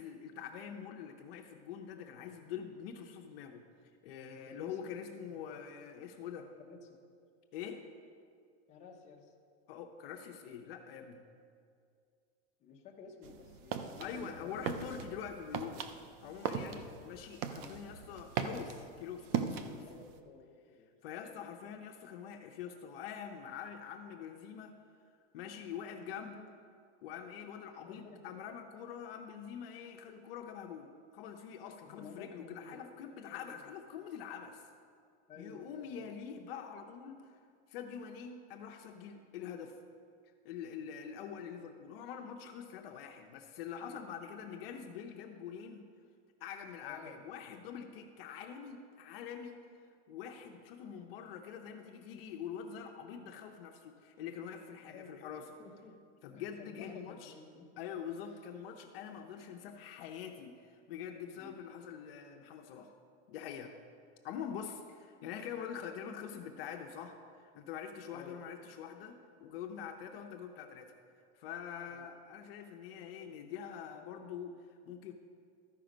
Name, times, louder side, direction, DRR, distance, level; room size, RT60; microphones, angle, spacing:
voice 1, 0.0-3.6 4.0-6.5 7.5-7.8 9.7-11.2 14.0-15.9 16.2-19.9 21.0-24.8 25.3-26.5 27.0-34.7 35.4-37.4 37.7-39.8 40.4-45.9 46.4-49.6 50.1-55.5 56.2-57.3 57.8-62.9 63.3-63.7 64.2-70.9 71.3-75.1, left 8 dB, 55° left, 4 dB, 0.8 m, -45 dB
voice 2, 4.5-4.8 6.6-7.0 8.7-9.3 12.6-15.0 17.5-17.8 19.8-20.5 20.8-20.9 27.8-28.2 31.8-32.9 33.3-33.7 35.3-36.1 46.8-47.2 54.9-55.1 55.6-56.0 56.3-57.7 61.3-61.6 68.1-68.4 71.9-72.1, left 4 dB, 20° left, -1 dB, 0.9 m, -53 dB
sound 1, 13.2-20.2, right 7 dB, 30° right, 0.4 m, -40 dB
13.5 x 5.2 x 5.0 m, 2.3 s
supercardioid pair, 160°, 34 cm